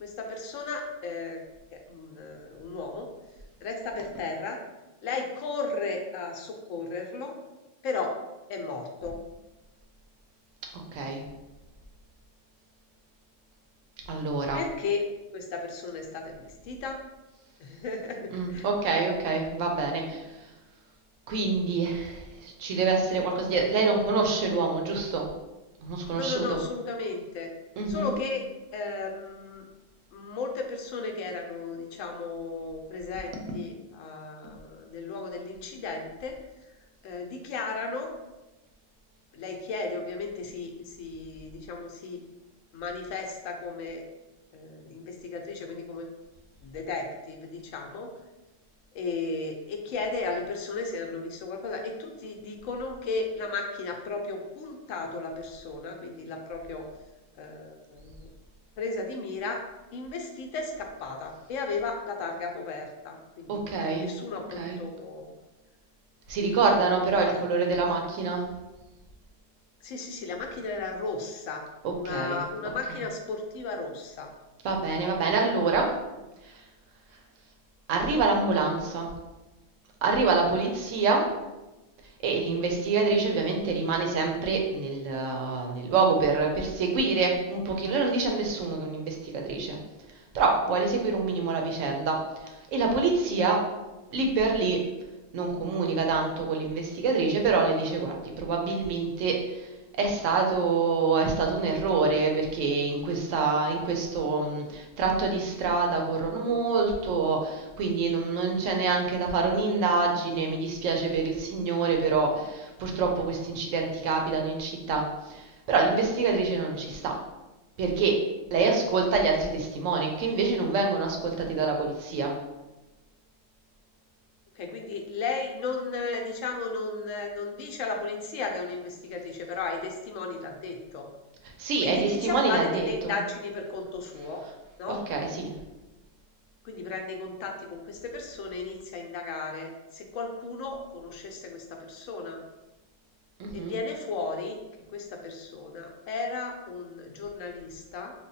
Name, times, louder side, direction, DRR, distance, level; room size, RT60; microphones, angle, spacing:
voice 1, 0.0-1.4 1.7-3.1 3.6-4.6 5.0-7.3 7.8-8.1 8.5-9.2 14.5-15.0 15.3-17.0 17.6-18.7 26.1-27.5 27.9-28.4 28.7-29.6 30.1-36.3 37.0-38.1 39.3-42.2 42.7-44.0 44.5-46.1 46.6-48.1 48.9-56.9 57.4-58.3 58.8-59.6 59.9-63.6 64.0-65.3 67.2-67.4 69.8-71.6 71.9-74.3 124.6-131.1 131.8-134.4 134.8-135.0 136.6-142.4 143.5-144.6 144.9-148.1, left 4 dB, 85° left, 3 dB, 1.0 m, -35 dB
voice 2, 10.9-11.2 14.1-14.6 18.3-20.2 21.3-25.3 25.8-26.6 27.8-28.1 63.5-64.1 64.6-64.8 66.3-68.5 71.8-72.4 74.6-75.9 77.9-79.1 80.0-81.2 82.2-89.8 90.3-92.2 92.7-93.6 94.1-94.8 95.3-99.7 100.0-115.0 115.3-117.1 117.8-118.1 118.5-122.3 131.6-133.1 134.9-135.5 143.4-143.7, right 4 dB, 90° right, 1 dB, 1.0 m, -26 dB
3.3 x 2.2 x 3.9 m, 1.1 s
omnidirectional pair, 1.3 m